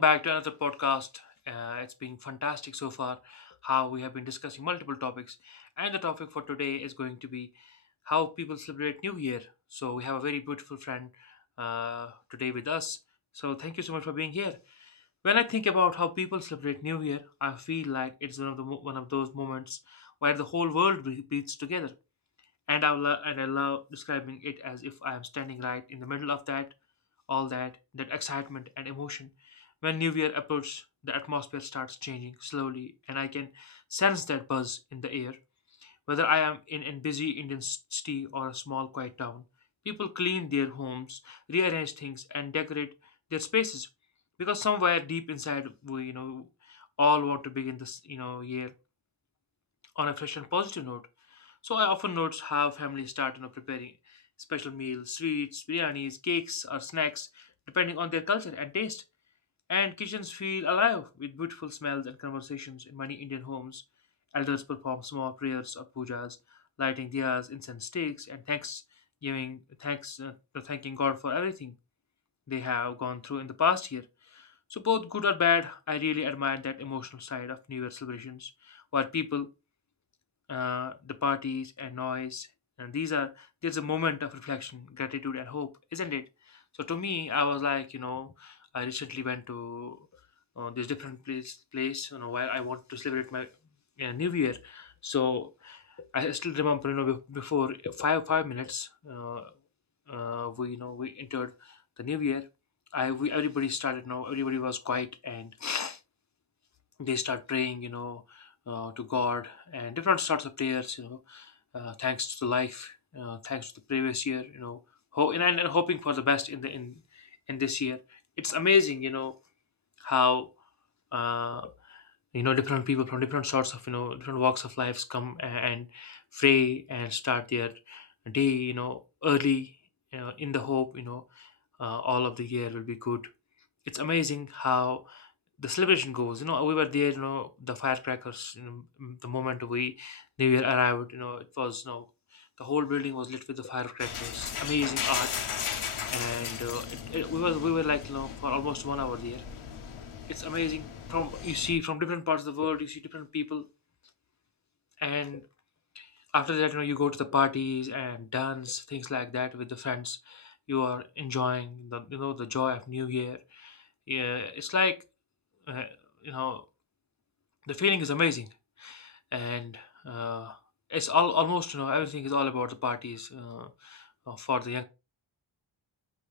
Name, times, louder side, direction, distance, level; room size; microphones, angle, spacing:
voice 1, 0.0-7.8 8.1-13.0 13.3-14.9 15.2-21.9 22.7-26.7 27.3-35.4 35.8-39.4 39.9-42.9 43.3-43.9 44.4-48.7 50.0-51.0 51.4-53.9 54.5-57.5 57.7-59.0 59.7-63.8 64.3-66.4 66.8-68.8 69.2-70.3 70.6-71.7 72.5-74.0 74.3-79.5 80.5-82.5 82.8-86.2 86.5-90.0 90.6-93.5 94.0-99.5 100.1-102.5 102.9-106.0 107.0-114.8 115.1-119.3 120.0-120.5 121.1-122.0 122.3-129.7 130.1-131.5 131.8-133.2 133.9-135.3 135.6-142.0 142.3-145.7 146.1-149.4 150.3-153.6 155.0-155.4 156.0-156.1 156.3-164.9 165.7-166.0 166.2-166.6 167.7-168.5 168.8-170.6 170.9-174.8, left 6 dB, 35° left, 0.6 m, -31 dB
sound 1, 144.0-151.8, left 8 dB, 85° left, 0.6 m, -37 dB
5.4 x 2.8 x 3.2 m
wide cardioid pair, 75°, 50 cm